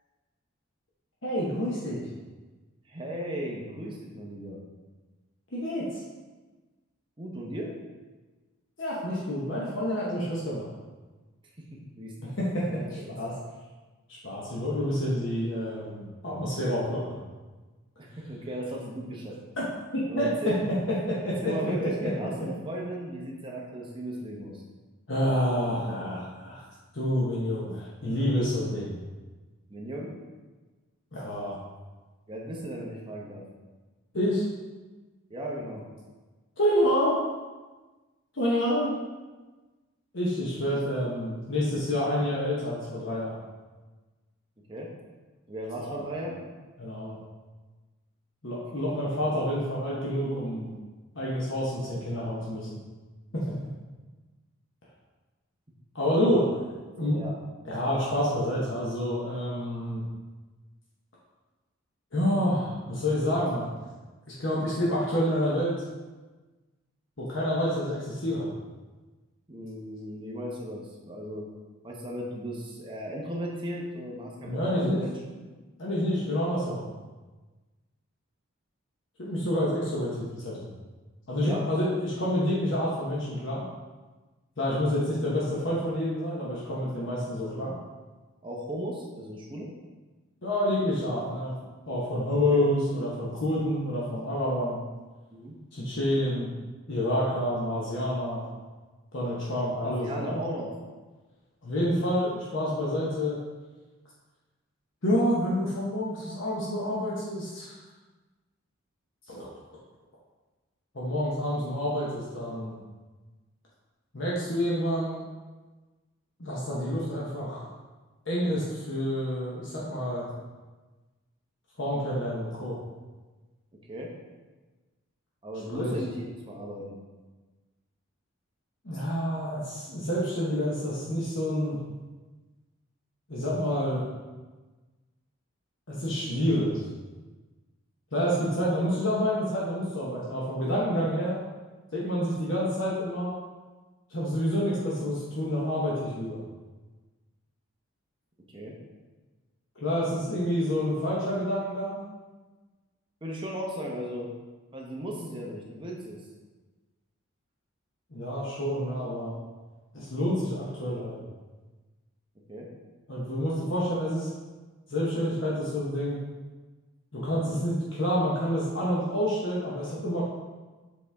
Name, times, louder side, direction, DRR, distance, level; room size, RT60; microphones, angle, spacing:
voice 1, 1.2-2.0 5.5-6.0 8.8-10.7 12.2-13.3 14.1-17.2 19.6-19.7 20.2-20.5 21.1-21.5 21.8-21.9 25.1-26.6 26.9-29.0 31.1-31.6 34.1-34.4 36.6-37.2 38.3-38.9 40.1-43.4 45.8-46.0 46.8-47.2 48.4-50.7 51.1-52.8 53.3-53.5 55.9-56.5 57.0-57.2 57.6-60.0 62.1-63.7 64.4-65.8 67.2-68.5 74.4-75.0 75.8-76.9 79.2-80.7 81.3-83.6 84.6-87.7 90.4-91.6 91.9-94.8 95.7-96.5 96.9-98.5 99.1-100.4 101.6-103.4 105.0-107.7 109.3-109.5 110.9-112.8 114.1-115.2 116.4-117.6 118.3-120.3 121.8-122.8 125.7-126.0 128.8-131.8 133.3-134.0 135.9-136.8 138.1-141.4 141.9-143.4 144.1-146.4 149.8-152.0 158.1-159.4 159.9-161.2 163.1-164.3 164.9-166.2 167.1-170.2, equal, 60° left, -6 dB, 1.1 m, -28 dB
voice 2, 2.9-4.6 7.2-7.7 11.6-12.1 12.6-13.1 18.0-19.4 20.1-20.6 21.2-24.6 29.7-30.1 32.3-33.4 35.3-35.8 44.7-44.9 45.5-46.4 48.8-48.9 56.2-56.5 56.9-57.3 69.5-71.5 71.8-75.1 81.4-81.7 88.4-89.7 92.5-92.6 95.3-95.6 99.7-100.7 118.4-118.7 123.9-124.1 125.4-127.0 138.8-138.9 148.5-148.8 150.3-150.4 153.2-154.3 154.7-156.2 162.5-162.7, equal, 25° right, -2 dB, 0.8 m, -36 dB
7.3 x 4.1 x 3.4 m, 1.2 s
head